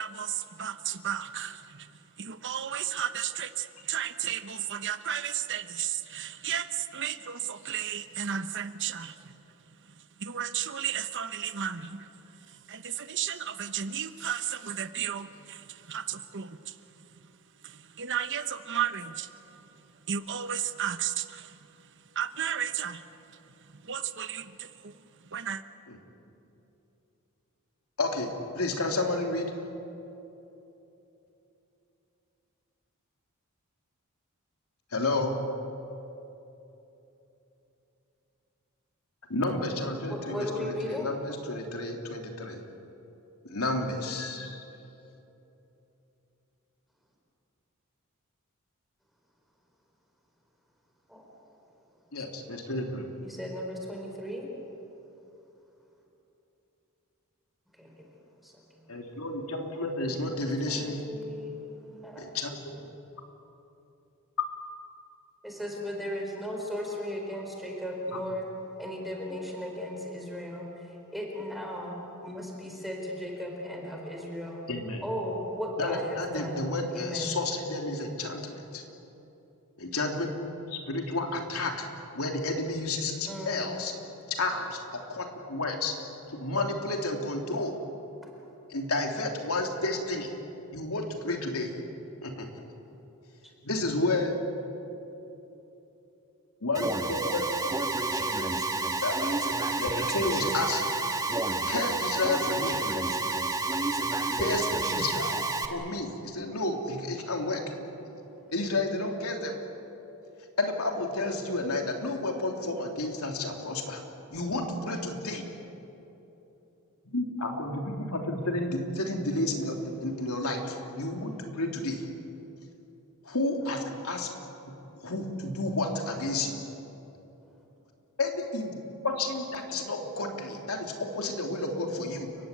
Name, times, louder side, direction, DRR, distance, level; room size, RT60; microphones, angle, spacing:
voice 1, 0.0-1.9 2.2-9.1 10.2-12.1 12.7-15.6 15.9-16.6 18.0-19.3 20.1-21.5 22.2-23.0 23.9-24.9 25.3-25.6, right 9 dB, 55° right, 11 dB, 1.0 m, -33 dB
voice 2, 28.0-28.3 28.5-29.5 34.9-35.4 39.3-42.6 43.4-44.6 52.1-53.1 58.9-61.0 62.2-62.6 68.1-68.2 74.7-75.0 75.8-78.8 79.8-80.3 80.7-81.7 82.1-83.9 84.3-85.9 86.3-87.7 88.7-90.3 90.7-91.7 92.2-92.6 93.6-94.3 96.6-97.4 98.5-98.6 99.0-100.9 101.7-102.8 104.4-107.6 108.5-109.6 110.6-114.0 114.3-115.4 117.0-122.1 123.2-124.4 124.6-124.7 125.0-126.6 128.2-128.7 129.0-132.3, left 2 dB, 85° left, 2 dB, 3.2 m, -31 dB
voice 3, 40.0-41.1 51.1-51.3 53.2-54.5 57.8-58.1 58.4-58.5 60.4-62.4 65.4-68.4 68.8-72.0 72.2-74.6 75.0-76.7 76.9-77.4 83.2-83.6 127.5-127.7 131.7-132.1, equal, ahead, -1 dB, 4.3 m, -36 dB
Alarm, 96.7-105.7, right 3 dB, 15° right, 1.4 m, -29 dB
30.0 x 16.0 x 9.6 m, 3.0 s
head